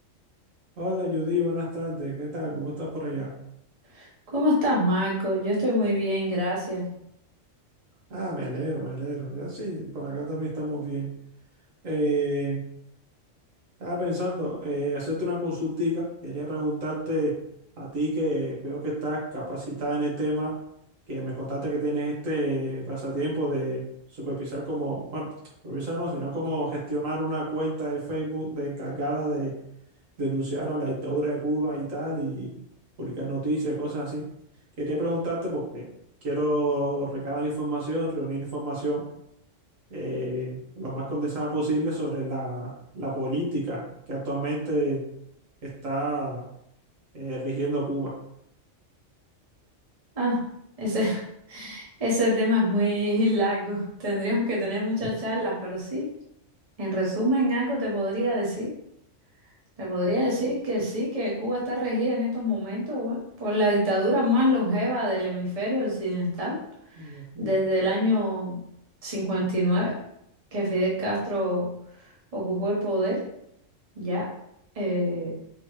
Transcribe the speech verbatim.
Hola Judy, buenas tardes. ¿Qué tal? ¿Cómo estás por allá? ¿Cómo estás, Marco? Yo estoy muy bien, gracias. Ah, me alegro, me alegro. Ya sí, por acá también estamos bien. Eh, Estaba pensando, eh, hacerte una consultica. Quería preguntarte a ti que creo que estás capacitada en el tema, que me contaste que tienes este pasatiempo de supervisar como, bueno, supervisar no, sino como gestionar una cuenta de Facebook de encargada de denunciar a la dictadura de Cuba y tal, y publicar noticias, cosas así. Quería preguntarte porque quiero recabar información, reunir información eh, lo más condensada posible sobre la, la política que actualmente está eh, rigiendo Cuba. Ah, ese, ese tema es muy largo. Tendríamos que tener muchas charlas, pero sí. En resumen, algo te podría decir. Te podría decir que sí, que Cuba está regida en estos momentos, bueno, por la dictadura más longeva del hemisferio occidental, Ujú. desde el año cincuenta y nueve, que Fidel Castro ocupó el poder. Ya.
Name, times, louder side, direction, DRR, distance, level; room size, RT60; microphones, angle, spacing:
voice 1, 0.8-3.3 8.1-11.2 11.8-12.7 13.8-17.4 17.8-20.6 21.1-23.9 24.1-25.3 25.6-29.6 30.2-32.5 33.0-34.3 34.8-35.9 36.2-39.1 39.9-45.0 45.6-46.4 47.1-48.2 67.0-67.3, right 1 dB, 75° right, -4 dB, 1.6 m, -29 dB
voice 2, 4.3-6.8 50.2-50.4 50.8-51.2 51.5-56.1 56.8-58.7 59.8-66.6 66.9-68.6 69.0-69.9 70.5-71.7 72.3-73.2 73.9-74.2 74.7-75.3, equal, 30° right, -4 dB, 1.1 m, -26 dB
4.2 x 3.0 x 3.1 m, 0.75 s
omnidirectional pair, 1.4 m